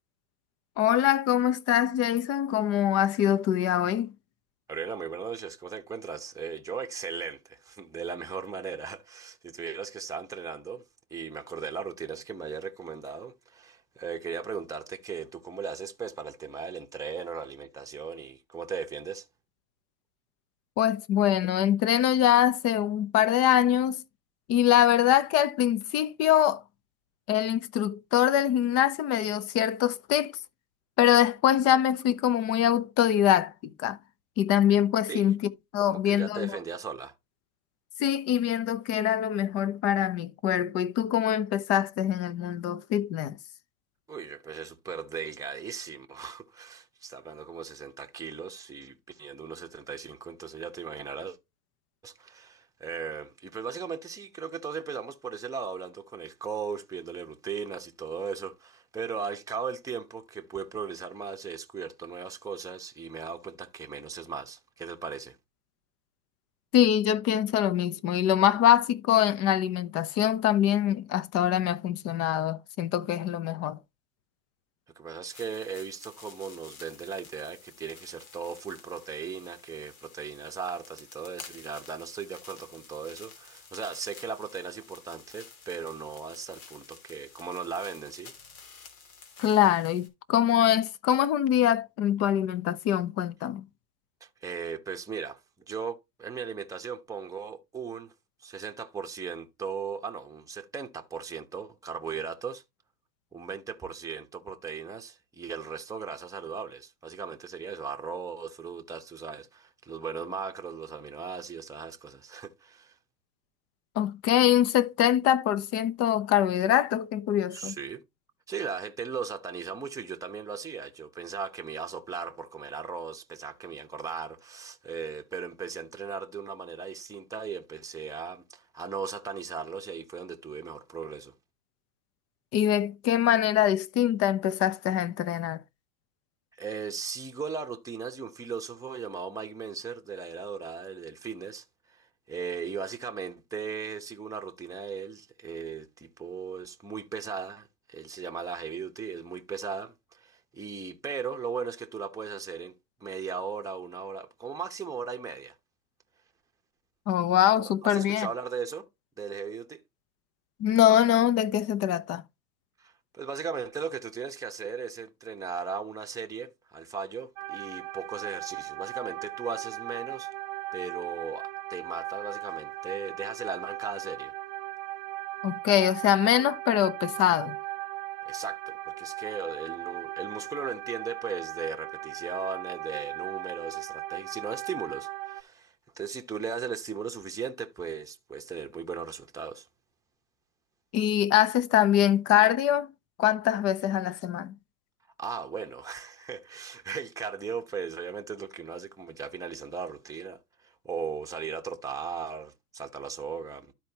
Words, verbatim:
Hola, ¿cómo estás, Jason? ¿Cómo ha sido tu día hoy? Gabriela, muy buenas noches, ¿cómo te encuentras? Eh, yo excelente, de la mejor manera. Si tuvieras que estaba entrenando y me acordé de las rutinas que me hayas recomendado, eh, quería preguntarte que tú cómo le haces pues para el tema del entreno, la alimentación y cómo te defiendes. Pues bueno, entreno ya hace un par de años y la verdad que al principio el instructor del gimnasio me dio ciertos tips, pero después ya me fui como muy autodidáctica y también pues Sí, sintiendo, como que ya viendo, te lo- defendías sola. sí, y viendo qué era lo mejor para mi cuerpo. ¿Y tú cómo empezaste en el mundo fitness? Uy, yo empecé súper delgadísimo. Estaba hablando como sesenta kilos y pidiendo unos setenta y cinco, entonces ya te imaginarás. Eh, y pues básicamente sí, creo que todos empezamos por ese lado, hablando con el coach, pidiéndole rutinas y todo eso. Pero al cabo del tiempo que pude progresar más, he descubierto nuevas cosas y me he dado cuenta que menos es más. ¿Qué te parece? Sí, yo pienso lo mismo. Y lo más básico en alimentación también hasta ahora me ha funcionado. Siento que es lo mejor. Lo que pasa es que he visto cómo nos venden la idea de que tiene que ser todo full proteína, que proteínas hartas y todo eso. Y la verdad no estoy de acuerdo con todo eso. O sea, sé que la proteína es importante, pero no hasta el punto que, como nos la venden, ¿sí? Claro, ¿y cómo es, cómo es un día en tu alimentación? Cuéntame. Eh, pues mira, yo en mi alimentación pongo un sesenta por ciento, ah no, un setenta por ciento carbohidratos, un veinte por ciento proteínas y el resto grasas saludables. Básicamente sería eso, arroz, frutas, tú sabes, los buenos macros, los aminoácidos, todas esas cosas. Ok, un setenta por ciento carbohidratos, qué curioso. Sí. Sí, la gente lo sataniza mucho y yo también lo hacía. Yo pensaba que me iba a soplar por comer arroz, pensaba que me iba a engordar, eh, pero empecé a entrenar de una manera distinta y empecé a, a no satanizarlos y ahí fue donde tuve mejor progreso. ¿Y de qué manera distinta empezaste a entrenar? Eh, sigo las rutinas de un filósofo llamado Mike Menzer de la era dorada del, del fitness. Eh, y básicamente sigo una rutina de él, eh, tipo es muy pesada, él se llama la heavy duty, es muy pesada, y, pero lo bueno es que tú la puedes hacer en media hora, una hora, como máximo hora y media. Oh, wow, ¿Has súper escuchado bien. hablar de eso? Del heavy duty. No, no, ¿de qué se trata? Pues básicamente lo que tú tienes que hacer es entrenar a una serie, al fallo y pocos ejercicios. Básicamente tú haces menos, pero te matas básicamente, dejas el alma en cada serie. Ok, o sea, menos pero pesado. Exacto, porque es que el, nu- el músculo no entiende pues de repeticiones, de números, estrategias, sino de estímulos. Entonces si tú le das el estímulo suficiente, pues puedes tener muy buenos resultados. ¿Y haces también cardio? ¿Cuántas veces a la semana? Ah, bueno. El cardio, pues obviamente es lo que uno hace como ya finalizando la rutina. O salir a trotar, saltar la soga.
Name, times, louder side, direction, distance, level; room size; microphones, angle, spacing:
voice 1, 0.8-4.1 20.8-24.0 24.5-26.6 27.3-30.3 31.0-33.5 33.8-34.0 34.4-36.5 38.0-43.4 66.7-73.8 89.4-93.6 114.0-117.7 132.5-135.6 157.1-158.3 160.6-162.2 175.4-177.6 190.9-192.9 193.2-194.5, left 11 dB, 35° left, 0.7 m, -24 dB
voice 2, 4.7-10.8 11.1-19.2 35.1-35.3 35.9-37.1 44.1-51.4 52.0-65.4 75.0-88.3 94.2-95.4 95.7-98.1 98.4-102.6 103.3-112.9 117.5-118.0 118.5-131.3 136.5-152.7 153.0-155.5 157.6-158.8 159.2-159.8 162.8-170.3 170.7-174.3 178.2-189.7 195.2-203.7, right 6 dB, 10° right, 0.9 m, -37 dB
Nina Tweaked static, 75.2-90.1, left 5 dB, 70° left, 2.9 m, -51 dB
sound 1, 167.4-185.4, right 19 dB, 40° right, 0.5 m, -38 dB
12.5 x 4.5 x 2.9 m
hypercardioid pair, 120°, 43 cm